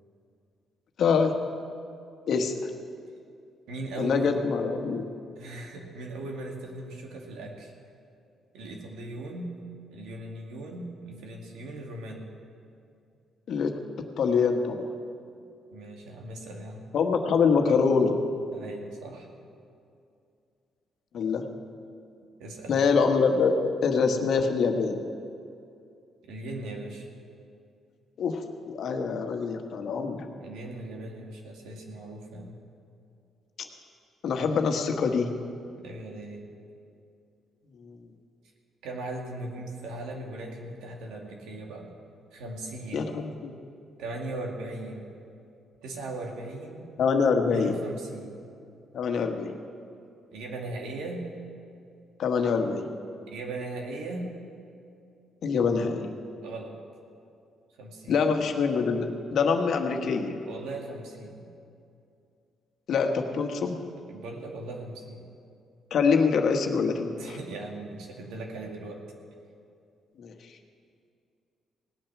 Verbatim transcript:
طيب اسأل. مين أنا أول جت مرة. مين أول من استخدم الشوكة في الأكل؟ الإيطاليون، اليونانيون، الفرنسيون، الرومان. الطليان طبعا. ماشي يا عم، اسأل يا عم. هم أصحاب المكرونة. أيوة صح. لا. اسأل ما هي يلا. العملة الر- الرسمية في اليابان؟ الين يا باشا. أوف. أيوة يا راجل يا بتاع العملة. الين واليابان يا باشا، أساسي معروف يعني. أنا أحب أنا الثقة دي. أيوة عليك. كم عدد النجوم في علم الولايات المتحدة الأمريكية بقى؟ يا خمسين، نهار أبيض. تمانية وأربعين، تسعة وأربعين، اتنين ثمانية وأربعين. وخمسين. ثمانية وأربعين. إجابة نهائية. ثمانية وأربعين. إجابة نهائية. إجابة نهائية. غلط. لا خمسين. ما فيش منه ده ده ده نمي أمريكية. والله خمسين. لا أنت بتنصب. بقول لك والله خمسين. كلمني رئيس الولايات المتحدة. يا عم مش هردلك عليه دلوقتي. ماشي.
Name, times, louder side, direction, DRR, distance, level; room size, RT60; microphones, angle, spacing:
voice 1, 1.0-1.4 2.3-2.7 4.0-5.1 13.5-14.9 16.9-18.2 21.1-21.5 22.7-25.0 28.2-30.3 33.6-33.7 34.2-35.4 37.8-38.0 42.9-43.5 47.0-47.8 48.9-49.5 52.2-52.9 55.4-56.1 58.1-60.4 62.9-63.8 65.9-67.4 70.2-70.3, left 5 dB, 65° left, 4 dB, 1.3 m, -25 dB
voice 2, 3.7-4.4 5.4-7.7 8.5-9.6 9.9-12.3 15.3-15.4 15.7-16.9 18.5-19.3 22.4-22.9 26.2-27.1 30.4-32.6 35.8-36.5 38.8-41.9 42.3-43.1 44.0-45.1 45.8-46.9 47.5-48.4 50.3-51.3 53.3-54.3 56.4-56.7 57.8-58.2 60.4-61.5 64.1-65.3 67.2-69.0, right 2 dB, 90° right, 0 dB, 2.2 m, -38 dB
18.0 x 8.9 x 6.0 m, 2.5 s
cardioid pair, 90°, 0 cm